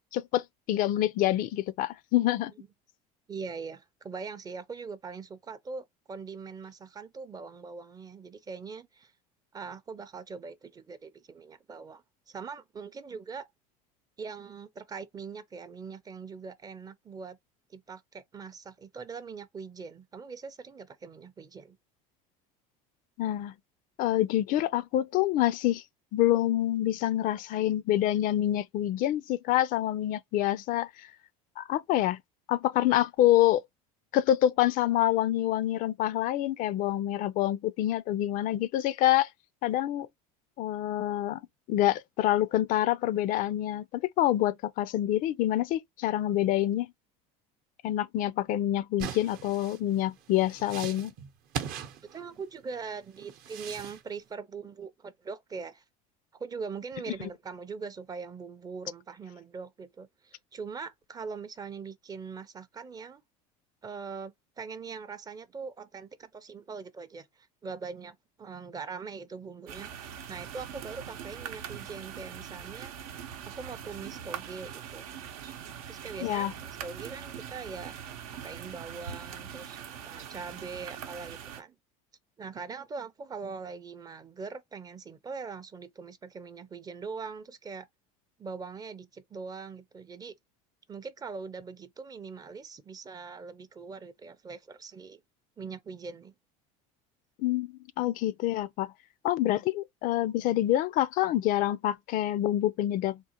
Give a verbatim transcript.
cepet tiga menit jadi gitu, Kak. Mhm. Iya iya, kebayang sih, aku juga paling suka tuh kondimen masakan tuh bawang-bawangnya. Jadi kayaknya, eee, aku bakal coba itu juga deh bikin minyak bawang. Sama mungkin juga yang terkait minyak ya, minyak yang juga enak buat dipakai masak itu adalah minyak wijen. Kamu biasanya sering nggak pakai minyak wijen? Nah, eee, jujur aku tuh masih belum bisa ngerasain bedanya minyak wijen sih, Kak, sama minyak biasa. Apa ya, apa karena aku ketutupan sama wangi-wangi rempah lain kayak bawang merah, bawang putihnya atau gimana gitu sih, Kak. Kadang, eee, nggak terlalu kentara perbedaannya. Tapi kalau buat Kakak sendiri gimana sih cara ngebedainnya? Enaknya pakai minyak wijen atau minyak biasa lainnya? Kebetulan aku juga di tim yang prefer bumbu medok ya. Aku juga mungkin mirip-mirip kamu juga suka yang bumbu rempahnya medok gitu. Cuma kalau misalnya bikin masakan yang eh, pengen yang rasanya tuh otentik atau simple gitu aja, nggak banyak, eh, nggak rame gitu bumbunya. Nah itu aku baru pakai minyak wijen kayak misalnya aku mau tumis toge gitu. Terus kayak biasanya Ya, tumis toge kan kita ya pakein bawang terus eh, cabe apalah gitu kan. Nah, kadang tuh aku kalau lagi mager, pengen simple ya langsung ditumis pakai minyak wijen doang, terus kayak bawangnya dikit doang gitu. Jadi mungkin kalau udah begitu minimalis bisa lebih keluar gitu ya flavor si minyak wijen nih. mmm, oh gitu ya, Kak. Oh berarti, eee, bisa dibilang Kakak jarang pakai bumbu penyedap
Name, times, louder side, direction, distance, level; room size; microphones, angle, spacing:
voice 1, 0.1-2.5 23.2-23.5 24.0-25.8 26.1-30.9 31.6-32.2 32.5-33.6 34.1-39.3 39.6-40.1 40.6-41.4 41.7-46.9 47.8-51.1 76.2-76.5 97.4-98.9 99.2-103.2, left 13 dB, 50° left, 0.4 m, -27 dB
voice 2, 3.3-9.1 9.5-13.5 14.2-17.4 17.7-21.8 52.1-55.8 56.3-63.2 63.8-69.9 70.3-72.9 73.5-75.1 75.9-77.9 78.4-79.8 80.0-81.7 82.4-87.9 88.4-90.3 90.9-95.2 95.6-96.3, right 5 dB, 20° right, 0.5 m, -42 dB
Leather Couch Foley, 49.0-52.6 53.2-54.0, right 8 dB, 55° right, 0.8 m, -39 dB
sound 1, 69.7-81.6, right 8 dB, 85° right, 0.8 m, -42 dB
3.6 x 2.4 x 2.8 m
supercardioid pair, 105°, 18 cm